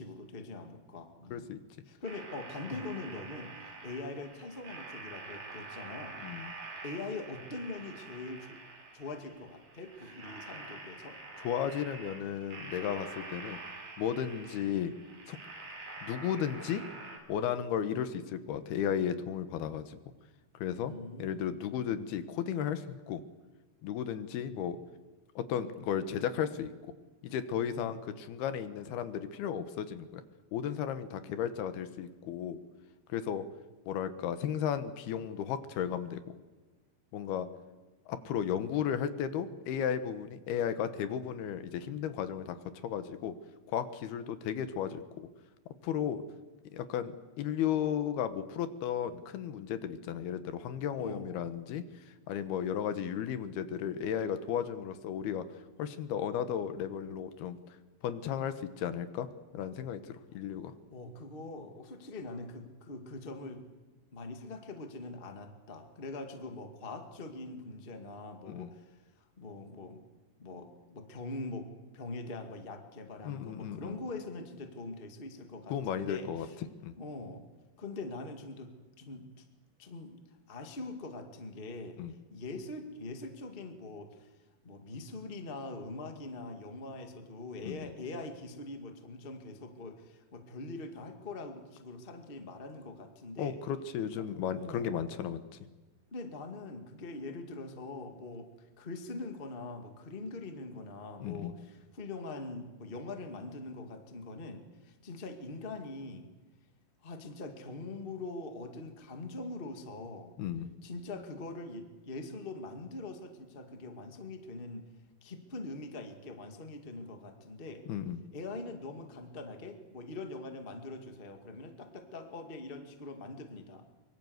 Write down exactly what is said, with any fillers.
기구도 되지 않을까. 그럴 수 있지. 근데 어, 반대로는 너는 에이아이를 찬성하는 쪽이라고 했잖아. 음. 에이아이의 어떤 면이 제일 조, 좋아질 것 같아? 우리 사람들께서? 좋아지는 면은 내가 봤을 때는 뭐든지 속, 누구든지 원하는 걸 이룰 수 있을 것 같아. 에이아이의 도움을 받아가지고. 그래서 예를 들어 누구든지 코딩을 할 수 있고 누구든지 뭐 어떤 걸 제작할 수 있고 이제 더 이상 그 중간에 있는 사람들이 필요가 없어지는 거야. 모든 사람이 다 개발자가 될 수 있고 그래서 뭐랄까 생산 비용도 확 절감되고 뭔가 앞으로 연구를 할 때도 에이아이 부분이 에이아이가 대부분을 이제 힘든 과정을 다 거쳐가지고 과학 기술도 되게 좋아질 거고 앞으로 약간 인류가 못 풀었던 큰 문제들 있잖아. 예를 들어 환경오염이라든지 아니 뭐 여러 가지 윤리 문제들을 에이아이가 도와줌으로써 우리가 훨씬 더 어나더 레벨로 좀 번창할 수 있지 않을까라는 생각이 들어. 인류가. 어 그거 솔직히 나는 그 그 그 점을 많이 생각해보지는 않았다. 그래가지고 뭐 과학적인 문제나 뭐 뭐 뭐 뭐 뭐 병 뭐 병에 대한 뭐 약 개발하는 음, 거 뭐 음, 그런 음. 거에서는 진짜 도움 될 수 있을 것 같아. 도움 많이 될 것 같아. 음. 어 근데 나는 좀 더 좀 좀 아쉬울 것 같은 게 음. 예술 예술적인 뭐 뭐 미술이나 음악이나 영화에서도 에이아이, 음. 에이아이 기술이 뭐 점점 계속 뭐, 뭐 별일을 다 할 거라고 식으로 사람들이 말하는 것 같은데. 어 그렇지 요즘 많 그런 게 많잖아 맞지. 근데 나는 그게 예를 들어서 뭐 글 쓰는 거나 뭐 그림 그리는 거나 뭐 음. 훌륭한 뭐 영화를 만드는 것 같은 거는 진짜 인간이 아 진짜 경험으로 얻은 감정으로서 음. 진짜 그거를 예, 예술로 만들어서 진짜 그게 완성이 되는 깊은 의미가 있게 완성이 되는 것 같은데 음. 에이아이는 너무 간단하게 뭐 이런 영화를 만들어 주세요. 그러면 딱딱딱 어 네 이런 식으로 만듭니다.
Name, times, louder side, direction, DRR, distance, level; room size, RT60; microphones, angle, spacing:
voice 1, 0.0-1.5 1.8-6.5 6.8-8.6 8.9-11.2 20.8-21.5 27.7-27.9 51.0-51.3 60.9-63.6 64.1-69.0 69.4-70.0 70.4-71.7 71.9-76.5 77.0-77.4 77.8-79.3 79.8-80.2 80.5-82.0 82.3-84.3 84.6-93.6 94.5-95.0 96.1-98.5 98.8-106.3 107.0-110.3 110.8-114.8 115.2-117.9 118.3-123.8, left 2 dB, 25° left, 5 dB, 1.3 m, -43 dB
voice 2, 1.3-1.6 6.2-6.5 11.4-13.6 14.0-14.9 15.3-15.4 16.0-16.8 17.3-20.0 20.5-20.9 21.2-23.2 23.8-24.8 25.4-26.7 27.2-30.2 30.5-32.6 33.1-33.5 33.9-36.2 37.1-37.5 38.1-42.6 42.8-43.3 43.7-45.3 45.8-46.2 46.7-55.4 55.8-57.6 58.0-59.3 59.5-60.7 68.5-68.7 73.2-74.0 75.7-76.5 76.8-76.9 82.0-82.1 87.6-87.9 93.4-95.4 101.2-101.5 110.4-110.7 117.9-118.2, left 9 dB, 80° left, 11 dB, 3.2 m, -34 dB
sound 1, 2.0-17.2, right 3 dB, 50° right, 5.4 m, -47 dB
24.0 x 23.5 x 8.0 m, 1.2 s
omnidirectional pair, 4.5 m